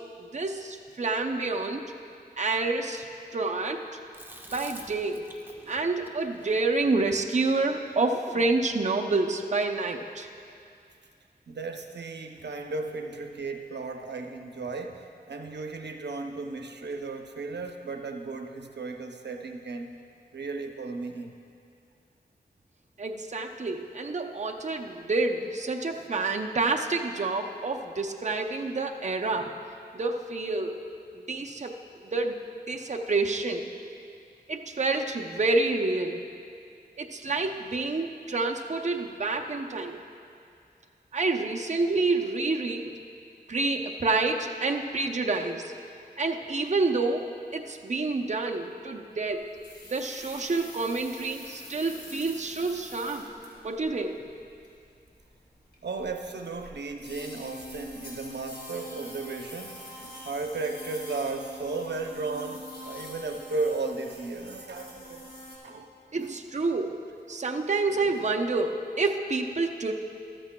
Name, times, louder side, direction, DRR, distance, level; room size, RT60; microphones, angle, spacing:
voice 1, 0.2-1.8 2.4-3.1 3.3-3.8 4.5-5.3 5.7-10.3 23.0-29.5 29.9-30.8 31.2-31.7 32.1-32.4 32.7-33.7 34.5-36.2 37.0-40.0 41.1-43.0 43.5-45.7 46.2-47.2 47.5-49.5 49.9-53.2 53.6-54.2 66.1-67.0 67.3-69.9, right 3 dB, 45° right, 3 dB, 0.6 m, -28 dB
Chewing mastication, 4.1-8.5, right 1 dB, 10° right, 0.8 m, -48 dB
voice 2, 11.5-19.9 20.3-21.3 55.8-65.3 65.6-66.4, right 3 dB, 90° right, 4 dB, 0.7 m, -35 dB
brushing teeth, 49.3-65.6, left 1 dB, 70° left, 2.3 m, -45 dB
14.0 x 13.0 x 2.2 m, 2.4 s
wide cardioid pair, 75°, 17 cm